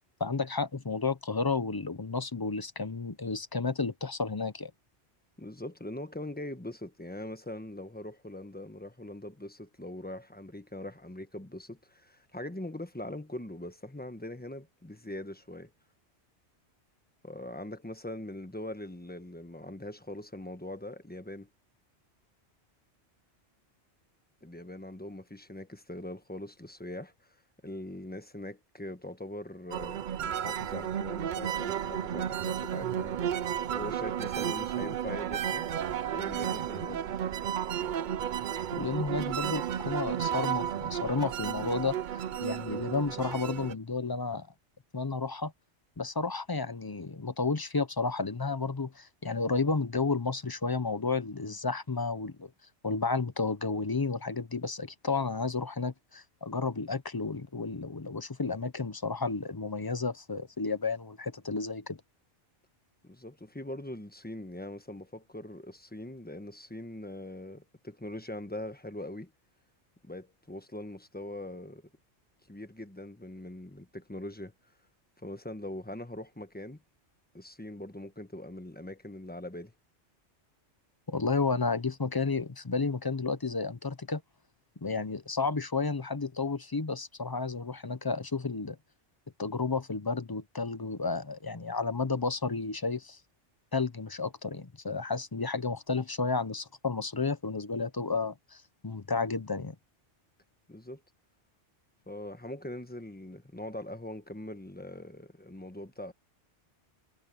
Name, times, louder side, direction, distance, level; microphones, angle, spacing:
voice 1, 0.2-4.7 38.7-44.5 44.9-45.5 46.0-52.5 52.8-62.0 81.1-84.2 84.8-88.8 89.4-93.2 93.7-99.8, left 4 dB, 25° left, 0.7 m, -32 dB
voice 2, 5.4-15.7 17.2-21.5 24.4-27.3 27.6-33.3 33.7-35.7 36.1-37.0 63.0-69.3 70.0-71.8 72.5-74.5 75.2-76.8 77.3-79.7 100.7-101.0 102.1-106.1, left 1 dB, 10° left, 1.2 m, -42 dB
sound 1, 29.7-43.7, right 9 dB, 55° right, 0.6 m, -33 dB
omnidirectional pair, 1.2 m